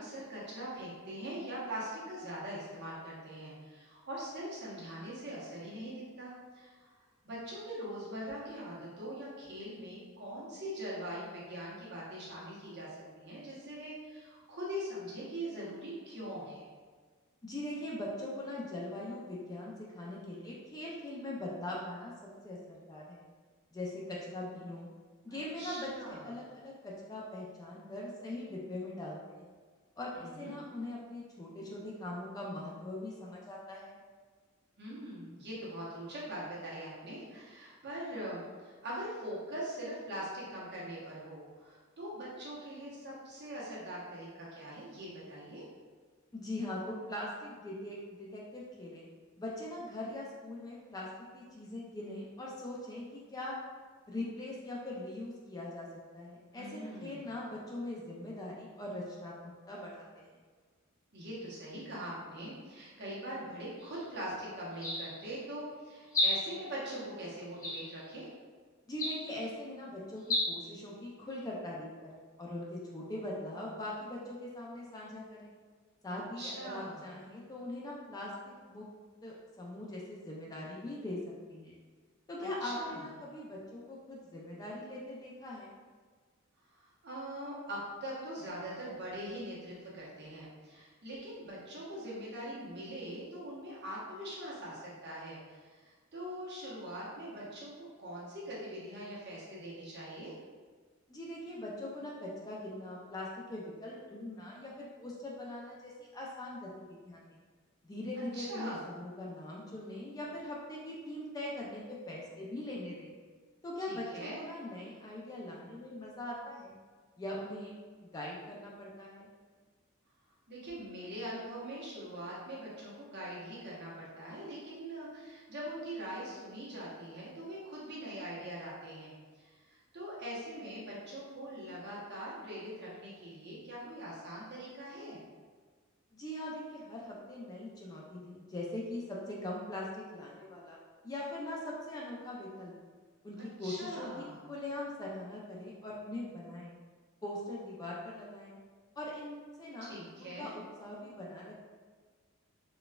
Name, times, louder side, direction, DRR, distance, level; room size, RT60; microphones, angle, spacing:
voice 1, 0.0-6.9 7.2-16.7 25.3-26.3 30.1-30.6 34.8-45.6 56.5-57.3 61.1-68.3 76.1-77.1 82.4-83.0 86.7-97.7 98.0-100.3 108.3-108.8 113.9-114.4 120.5-135.2 143.4-144.4 149.8-150.6, right 1 dB, 50° right, -6 dB, 0.9 m, -42 dB
voice 2, 17.4-22.1 22.4-23.2 23.7-24.9 25.3-29.4 30.0-34.0 46.3-49.1 49.4-53.6 54.1-55.9 56.1-60.3 68.9-75.5 76.0-78.9 79.2-81.8 82.3-85.7 101.1-107.4 107.8-113.1 113.6-116.8 117.2-117.7 118.0-119.3 136.1-140.8 141.0-142.7 143.2-146.7 147.2-148.6 149.0-151.5, left 1 dB, 15° left, -4 dB, 0.3 m, -41 dB
sound 1, 63.8-64.1 64.7-65.3 66.1-66.7 67.6-68.2 68.9-69.5 70.2-70.5, left 1 dB, 40° left, 0.9 m, -33 dB
4.0 x 2.2 x 2.2 m, 1.5 s
head